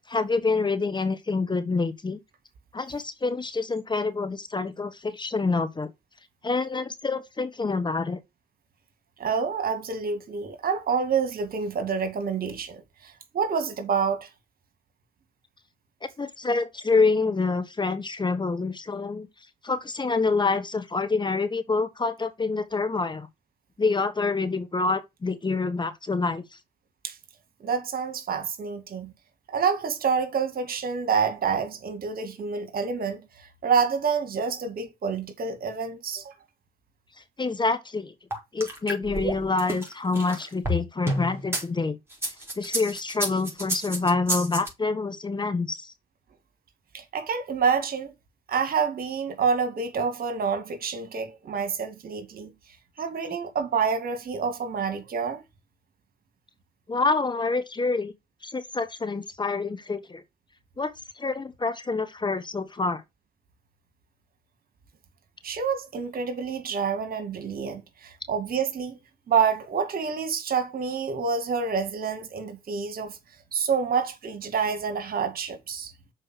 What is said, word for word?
Have you been reading anything good lately? I just finished this incredible historical fiction novel, and I'm still thinking about it. Oh, absolutely. I'm always looking for the recommendation. What was it about? It was set during the French Revolution, focusing on the lives of ordinary people caught up in the turmoil. The author really brought the era back to life. That sounds fascinating. I love historical fiction that dives into the human element rather than just the big political events. Exactly. It made me realize how much we take for granted today. The sheer struggle for survival back then was immense. I can imagine. I have been on a bit of a non-fiction kick myself lately. I'm reading a biography of a Marie Curie. Wow, Marie Curie. She's such an inspiring figure. What's your impression of her so far? She was incredibly driven and brilliant, obviously, but what really struck me was her resilience in the face of so much prejudice and hardships.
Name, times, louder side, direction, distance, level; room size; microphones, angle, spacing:
voice 1, 0.1-2.2 2.7-5.9 6.4-8.2 16.2-19.3 19.6-23.3 23.8-26.4 37.4-38.1 38.5-42.0 42.6-45.9 56.9-58.1 58.4-60.2 60.8-63.0, left 3 dB, 20° left, 1.1 m, -27 dB
voice 2, 9.2-14.3 27.0-27.2 27.6-29.1 29.5-33.2 33.6-36.3 46.9-48.1 48.5-52.5 53.0-55.4 65.4-69.0 69.3-73.2 73.5-75.9, right 6 dB, 45° right, 2.0 m, -27 dB
sound 1, 38.3-41.6 42.1-44.7, right 1 dB, 10° right, 4.5 m, -29 dB
6.4 x 4.7 x 6.3 m
hypercardioid pair, 55°, 20 cm